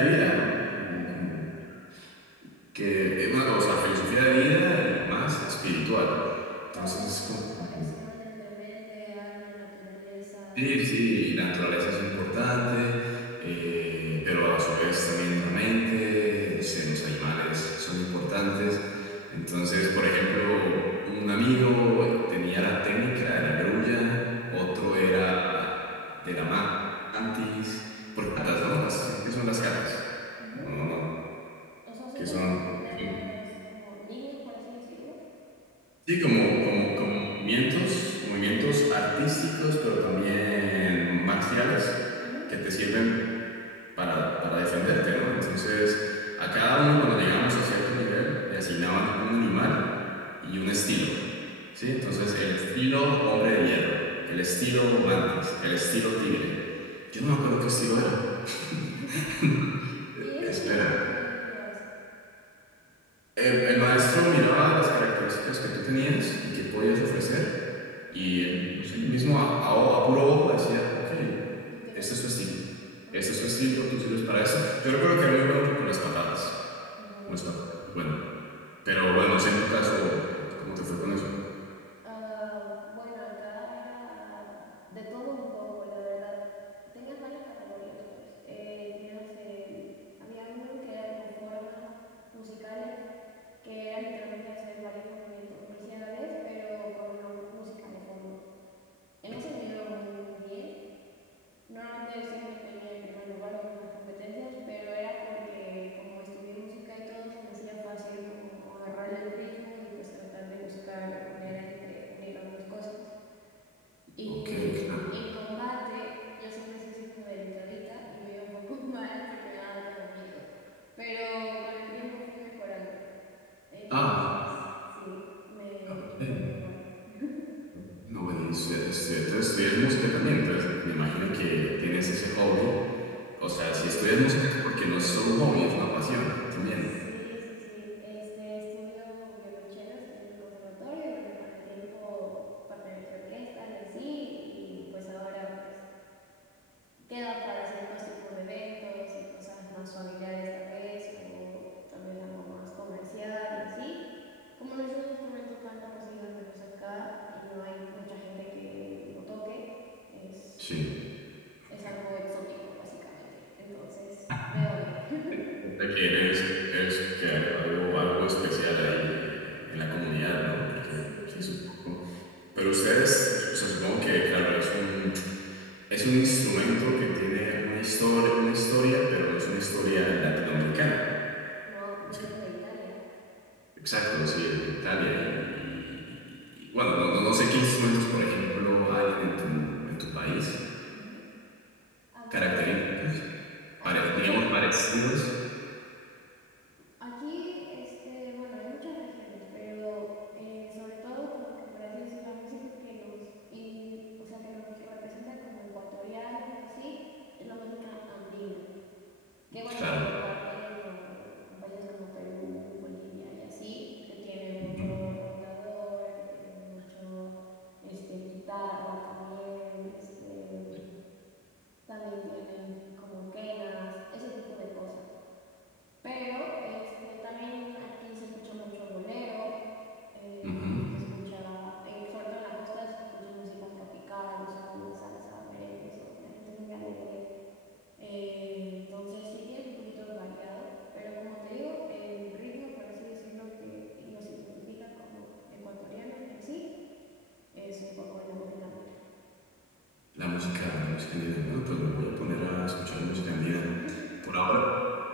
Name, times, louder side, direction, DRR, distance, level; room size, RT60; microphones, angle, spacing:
voice 1, 0.0-1.4 1.9-2.1 2.7-6.2 6.7-7.9 10.6-25.8 26.1-26.7 27.1-27.8 28.2-30.0 30.5-31.1 32.2-32.6 33.0-33.1 36.1-41.9 42.5-43.2 44.0-49.9 50.4-51.2 51.7-56.6 57.1-60.9 63.4-67.6 68.1-71.4 71.9-72.6 73.1-76.5 77.3-78.2 78.9-81.4 114.5-115.0 123.9-124.2 125.9-126.4 128.0-132.8 133.4-136.9 160.6-160.9 164.3-164.6 165.8-171.1 171.3-171.6 171.8-172.2 172.6-175.7 175.9-181.1 183.8-186.2 186.7-190.6 192.3-193.2 193.8-195.3 209.7-210.0 214.6-214.9 230.4-230.9 250.1-253.7 254.3-254.6, equal, 45° right, -7 dB, 1.9 m, -26 dB
voice 2, 0.9-1.2 6.7-10.7 24.7-24.9 30.4-30.7 31.8-35.2 36.1-36.5 42.2-42.5 51.9-52.4 58.8-59.4 60.1-62.0 68.0-68.4 71.7-72.5 73.1-73.7 77.0-77.4 82.0-86.4 86.9-89.9 90.2-91.8 92.3-92.9 93.6-98.4 99.2-100.7 101.7-113.1 114.2-116.1 116.4-120.5 121.0-123.0 123.7-124.5 125.0-125.2 125.5-127.5 133.7-134.1 137.0-142.4 142.7-145.7 147.1-151.6 151.9-154.0 154.6-159.6 160.1-160.8 161.7-165.6 171.0-171.5 181.6-183.0 190.9-191.2 192.1-192.6 193.8-194.5 197.0-200.1 200.3-207.0 207.4-208.6 209.5-217.3 217.8-220.8 221.9-225.0 226.0-229.5 230.1-237.2 238.0-240.7 240.9-246.7 247.5-248.8 253.7-254.1, equal, 20° right, -9 dB, 1.8 m, -40 dB
13.5 x 10.5 x 2.4 m, 2.6 s
head